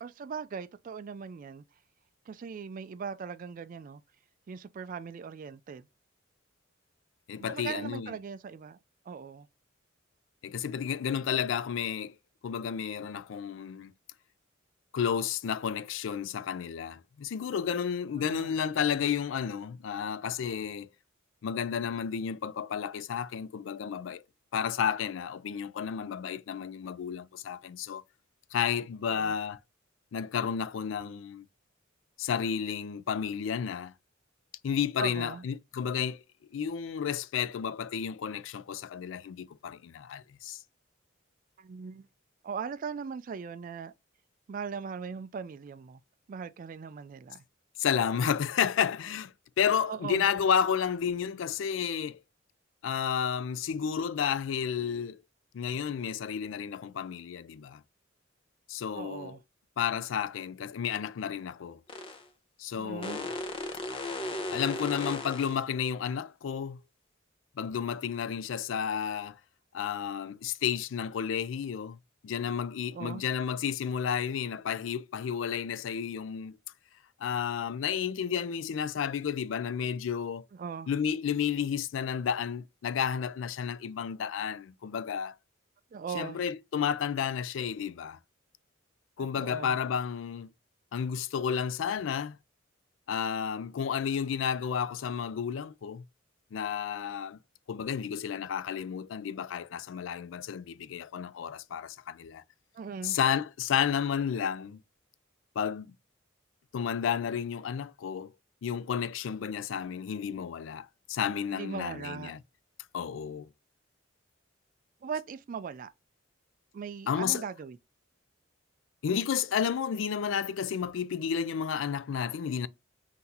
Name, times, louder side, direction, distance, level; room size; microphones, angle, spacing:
voice 1, 0.0-1.6 2.3-4.0 4.5-5.9 7.4-8.8 9.1-9.5 18.2-18.5 29.1-29.3 35.0-35.5 41.6-42.1 42.4-43.9 44.5-46.0 46.3-47.4 49.9-50.3 59.0-59.4 62.7-63.2 72.9-73.2 80.5-80.9 85.9-86.4 89.2-89.8 102.7-103.2 111.5-112.3 115.0-115.9 116.7-117.8, right 6 dB, 45° right, 0.3 m, -39 dB
voice 2, 7.3-8.1 10.4-12.1 12.4-13.9 14.9-20.9 21.4-24.2 24.5-28.0 28.5-29.6 30.1-31.4 32.2-33.9 34.6-36.2 36.5-40.6 47.8-52.2 52.8-55.2 55.5-57.8 58.7-59.4 59.8-61.8 62.6-63.3 64.5-66.8 67.6-69.4 69.7-72.0 72.2-76.6 77.2-80.4 80.9-85.4 86.1-88.2 89.2-90.5 90.9-92.4 93.1-96.0 96.5-97.4 97.7-102.4 103.0-104.8 105.6-105.9 106.7-108.3 108.6-112.4 112.9-113.5 117.1-117.4 119.0-122.7, left 7 dB, 70° left, 0.3 m, -31 dB
sound 1, 61.9-62.2 63.0-65.6, left 2 dB, 25° left, 0.7 m, -36 dB
5.7 x 2.7 x 2.7 m
head